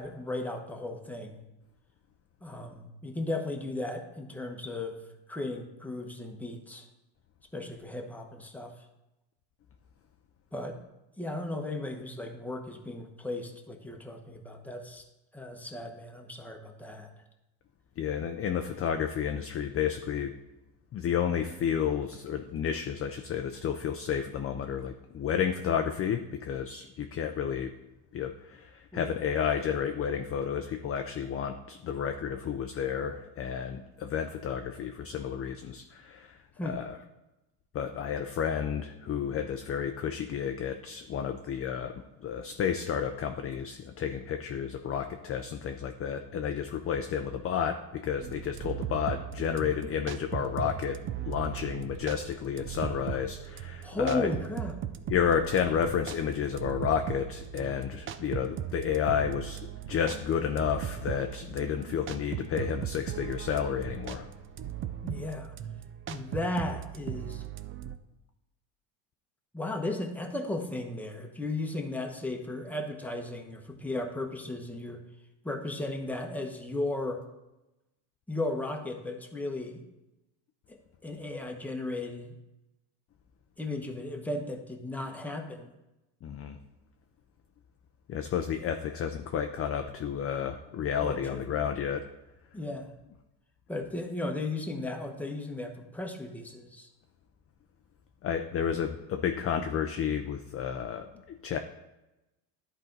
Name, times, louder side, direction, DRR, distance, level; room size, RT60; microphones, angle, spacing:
voice 1, 0.0-1.4 2.4-5.0 5.3-6.9 7.5-8.7 10.5-10.8 11.2-15.0 15.3-17.1 28.9-29.1 36.6-36.8 53.8-54.8 65.0-65.5 66.1-67.4 69.5-75.0 75.4-77.2 78.3-79.8 80.7-82.4 83.6-85.7 91.0-91.5 92.5-92.9 93.7-96.9, left 2 dB, 5° left, 3 dB, 0.9 m, -35 dB
voice 2, 18.0-20.3 20.9-27.7 28.1-37.0 37.7-54.3 55.1-64.3 86.2-86.6 88.1-92.0 98.2-101.6, left 8 dB, 30° left, 6 dB, 0.5 m, -31 dB
sound 1, 48.2-68.0, right 10 dB, 30° right, 0.4 m, -38 dB
11.0 x 4.4 x 3.9 m, 0.97 s
supercardioid pair, 105°, 49 cm